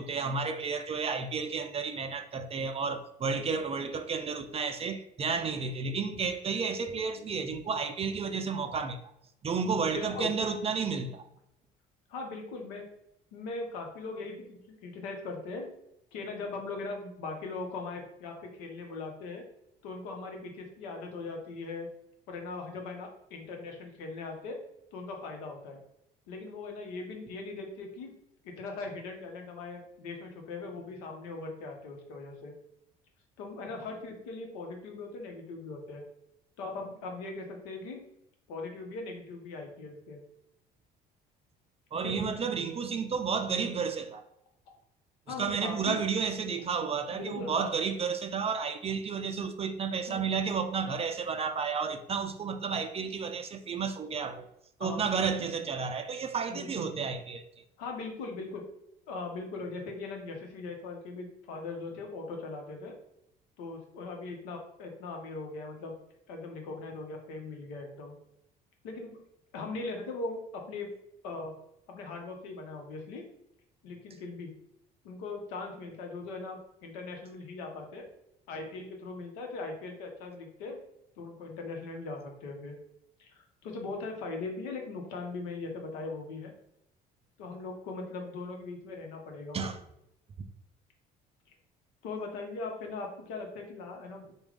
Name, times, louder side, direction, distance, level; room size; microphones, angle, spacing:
voice 1, 0.0-9.0 9.4-11.3 41.9-44.2 45.4-54.5 54.8-57.6 89.5-89.8, right 5 dB, 30° right, 0.4 m, -32 dB
voice 2, 9.9-10.3 12.1-12.9 13.3-15.7 16.1-19.4 19.8-21.9 22.3-24.6 24.9-25.8 26.3-28.1 28.4-32.5 33.4-36.0 36.6-38.0 38.5-40.2 42.0-42.2 45.3-46.0 47.2-47.8 50.1-50.2 54.8-55.0 56.5-56.8 57.8-58.6 59.1-62.9 63.6-65.9 66.3-68.1 68.8-69.2 69.5-70.9 71.2-71.5 71.9-73.2 73.8-74.5 75.0-78.0 78.5-80.8 81.2-82.8 83.2-86.5 87.4-89.7 92.0-94.3, left 3 dB, 80° left, 0.8 m, -40 dB
3.4 x 2.1 x 3.3 m
hypercardioid pair, 65°, 21 cm